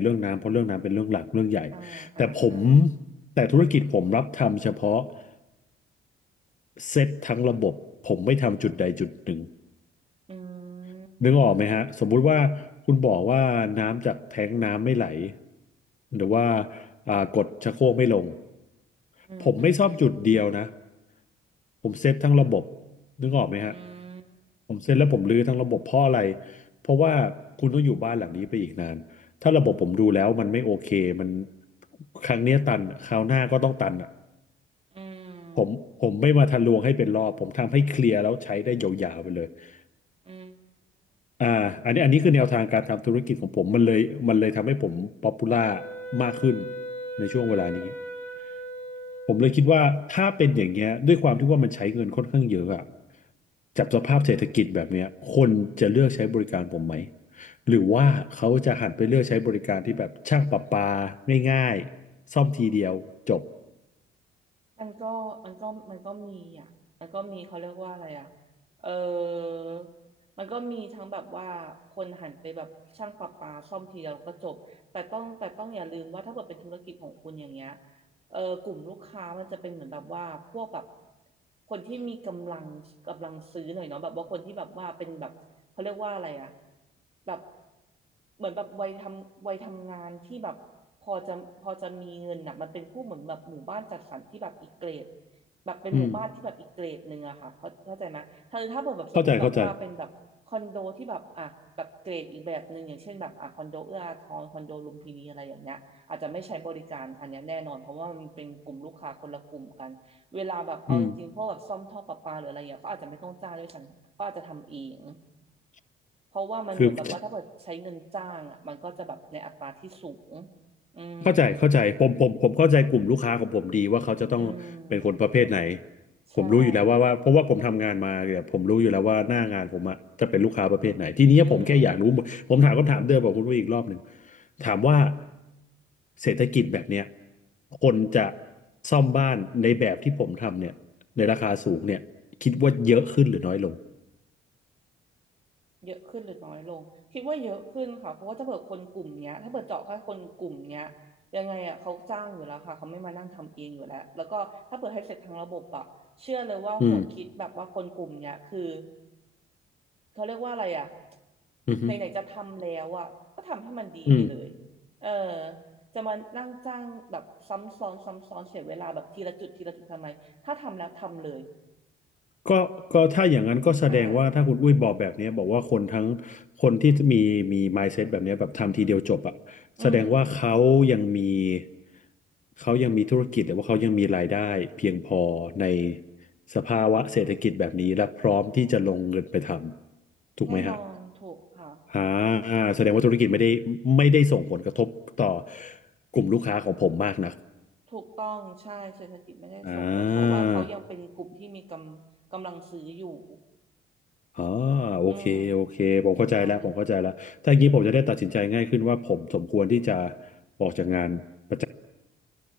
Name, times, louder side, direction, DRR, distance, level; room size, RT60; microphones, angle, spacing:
voice 1, 0.0-3.0 3.4-5.1 6.8-7.8 8.0-9.5 11.2-15.3 16.1-18.4 19.4-20.7 21.8-22.7 23.2-23.7 24.7-26.6 26.9-29.0 29.4-31.5 32.1-34.1 35.6-39.7 41.4-45.8 46.1-46.7 47.2-47.9 49.3-52.9 53.8-57.1 57.4-61.9 62.3-63.4 95.9-96.1 99.2-99.7 110.9-111.1 116.8-117.1 121.2-124.5 124.9-125.8 126.4-134.0 134.6-135.2 136.2-137.1 137.8-138.3 138.8-140.7 141.2-142.0 142.4-143.8 156.8-157.0 161.7-161.9 164.1-164.3 172.4-181.6 182.6-186.0 186.5-189.7 190.4-190.8 191.9-194.9 195.2-195.8 196.1-197.3 199.6-200.6 204.4-210.1 210.6-211.2 211.5-211.6, left 6 dB, 40° left, 15 dB, 0.9 m, -23 dB
voice 2, 1.7-2.7 10.3-11.2 19.3-20.1 23.7-24.3 34.9-35.7 40.2-40.6 47.4-47.7 64.8-66.7 67.0-68.3 68.8-69.9 70.4-77.8 78.3-80.9 81.7-85.3 85.8-86.5 87.3-87.4 88.4-90.6 91.0-94.5 94.8-95.1 95.7-100.1 100.5-113.9 114.2-115.2 116.3-120.5 120.9-121.7 124.4-125.2 126.3-126.9 131.4-132.1 145.8-150.9 151.3-155.9 156.2-158.9 160.1-160.9 161.9-164.6 165.0-165.6 165.9-171.5 173.9-174.3 179.8-180.3 190.4-191.8 197.9-202.0 202.3-203.4 205.1-205.7 206.3-206.7, right 4 dB, 30° right, 7 dB, 2.6 m, -37 dB
Wind instrument woodwind instrument, 45.6-49.9, right 1 dB, 10° left, 6.4 m, -37 dB
25.5 x 25.0 x 9.0 m, 0.93 s
cardioid pair, 90°, 20 cm